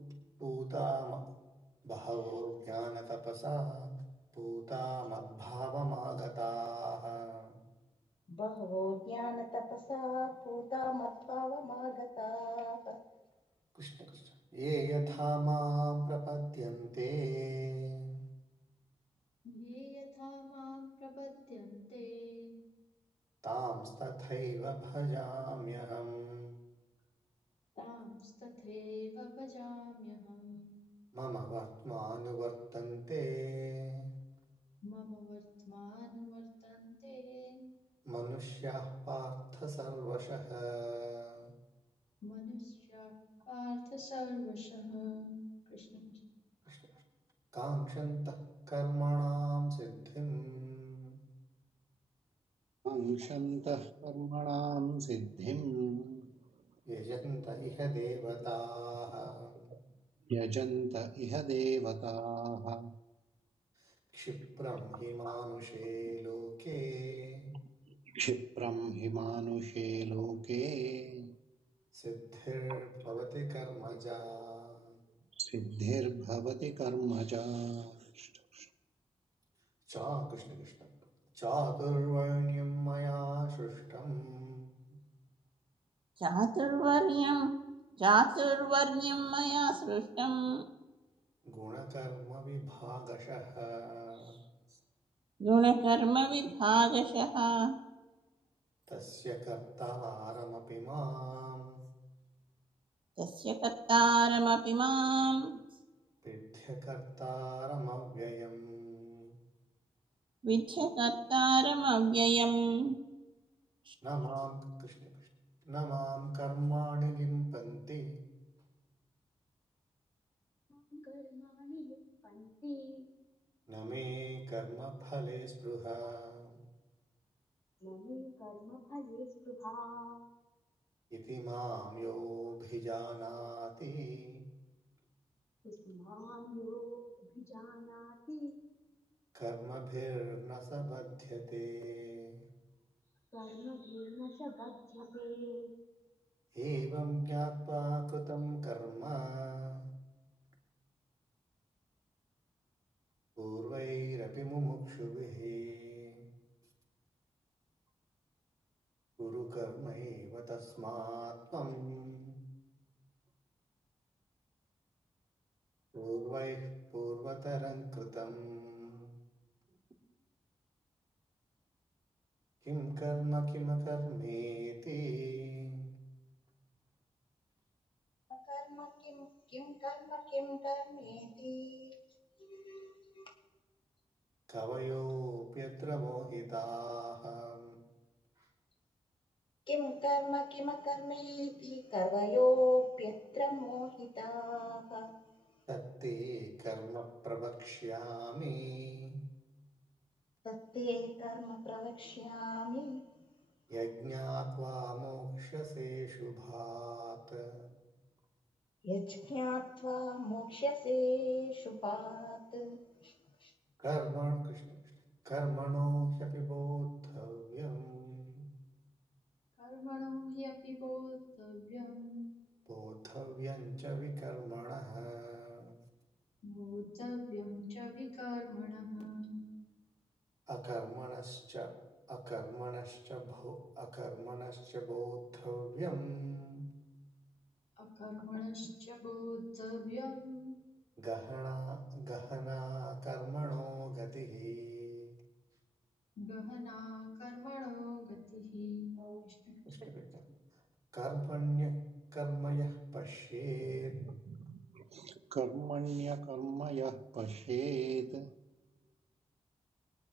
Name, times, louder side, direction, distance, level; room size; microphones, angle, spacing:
voice 1, 0.4-1.3 1.8-3.9 4.3-7.6 13.7-18.3 23.4-26.6 31.1-34.1 38.0-41.5 46.6-47.0 47.5-48.4 48.7-51.2 56.8-59.8 63.8-67.6 71.9-75.0 79.9-80.9 81.3-84.7 91.4-94.4 94.7-94.8 98.9-101.9 106.2-109.4 114.0-115.3 115.6-118.2 123.7-126.6 131.1-134.5 139.3-142.5 145.0-145.1 146.5-149.9 153.4-156.3 159.2-162.4 165.9-169.2 172.6-175.9 184.5-187.8 195.7-199.3 203.7-207.8 213.8-214.8 215.2-218.5 222.7-225.8 230.5-231.7 232.1-236.7 241.0-245.1 249.0-249.2 249.7-250.2 250.9-251.8 252.1-253.9, right 2 dB, 35° right, 2.8 m, -39 dB
voice 2, 8.3-13.0 178.3-182.0 182.4-183.3 189.7-195.1 200.4-203.0 208.8-213.1 213.4-213.5, left 1 dB, 50° left, 1.1 m, -37 dB
voice 3, 19.4-22.6 27.8-30.9 34.8-37.6 42.2-43.1 43.5-45.3 45.7-46.2 219.6-222.3 226.4-229.4 237.8-240.6 246.2-248.9 249.2-249.3, left 2 dB, 75° left, 3.1 m, -45 dB
voice 4, 52.8-56.3 59.7-59.8 60.3-63.0 66.1-66.2 68.1-71.4 72.7-72.8 75.4-78.7 254.0-258.3, right 6 dB, 70° right, 0.5 m, -37 dB
voice 5, 86.2-87.5 88.0-90.6 95.4-97.7 103.2-105.6 110.4-113.0, right 4 dB, 50° right, 0.8 m, -29 dB
voice 6, 120.7-123.1 127.8-130.3 135.6-138.6 143.3-145.7, equal, 25° left, 3.7 m, -46 dB
23.5 x 9.9 x 3.2 m
wide cardioid pair, 115°, 11 cm